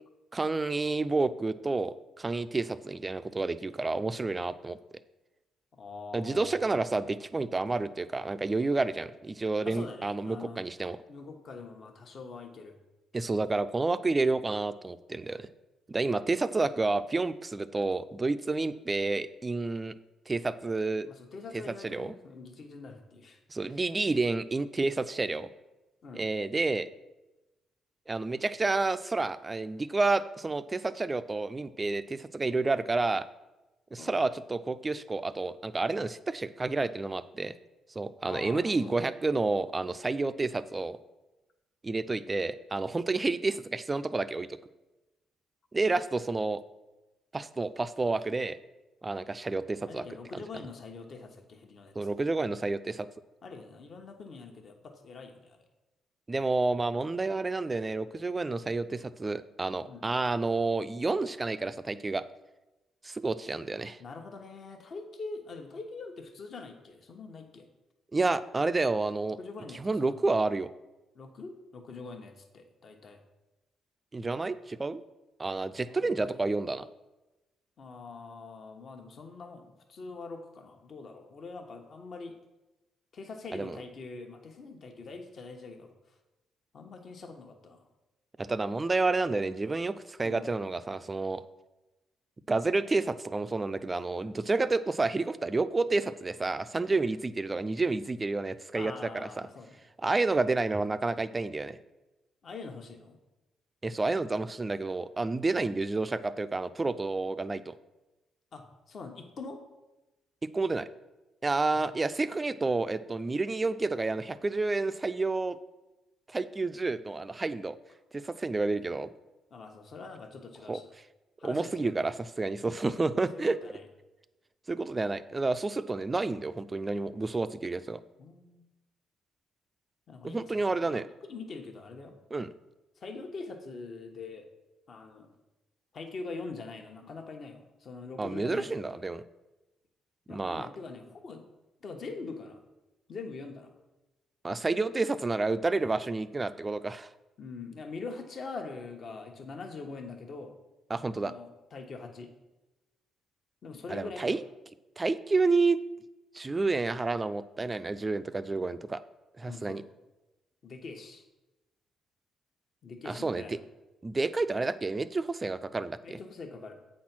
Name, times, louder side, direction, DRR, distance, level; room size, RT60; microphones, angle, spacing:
voice 1, 0.3-4.8 6.1-11.0 13.1-15.5 15.9-19.9 20.3-21.1 21.7-22.1 23.5-25.5 26.1-26.9 28.1-33.3 33.9-37.5 37.9-41.0 41.8-44.5 45.7-46.6 47.3-48.6 49.0-50.0 52.0-53.1 56.3-62.2 63.0-64.0 68.1-69.4 69.7-70.7 74.1-75.0 75.4-76.9 83.5-83.8 88.4-91.4 92.5-99.5 100.0-101.8 103.8-107.7 110.5-110.9 111.4-115.6 116.3-117.8 118.1-119.1 120.7-120.8 121.4-123.6 124.7-128.0 130.2-131.1 132.3-132.5 138.2-139.2 140.3-140.7 144.4-147.1 150.9-151.3 153.9-154.4 155.0-155.8 156.3-159.0 159.4-159.8 163.1-163.6 164.0-166.2, right 3 dB, 25° right, 12 dB, 0.4 m, -30 dB
voice 2, 5.7-6.7 9.6-10.6 11.1-12.8 21.0-23.4 26.0-26.3 34.0-34.3 38.2-38.9 49.8-51.9 53.4-55.7 59.8-60.1 64.0-67.7 69.4-70.2 71.1-73.2 75.9-76.4 77.8-82.3 83.1-85.9 86.7-87.8 90.2-90.5 98.7-99.8 102.4-103.2 108.5-109.6 111.7-112.0 119.5-120.9 121.4-121.9 123.3-123.8 128.2-128.7 130.1-132.2 133.0-134.5 134.9-135.3 135.9-138.7 140.3-141.4 141.8-142.6 143.1-143.7 147.4-150.6 151.2-152.3 153.6-154.4 159.5-159.9 160.6-161.2 162.8-163.6 166.0-166.7, left 4 dB, 55° left, 4 dB, 1.1 m, -43 dB
7.9 x 4.3 x 6.0 m, 1.0 s
cardioid pair, 90°, 0 cm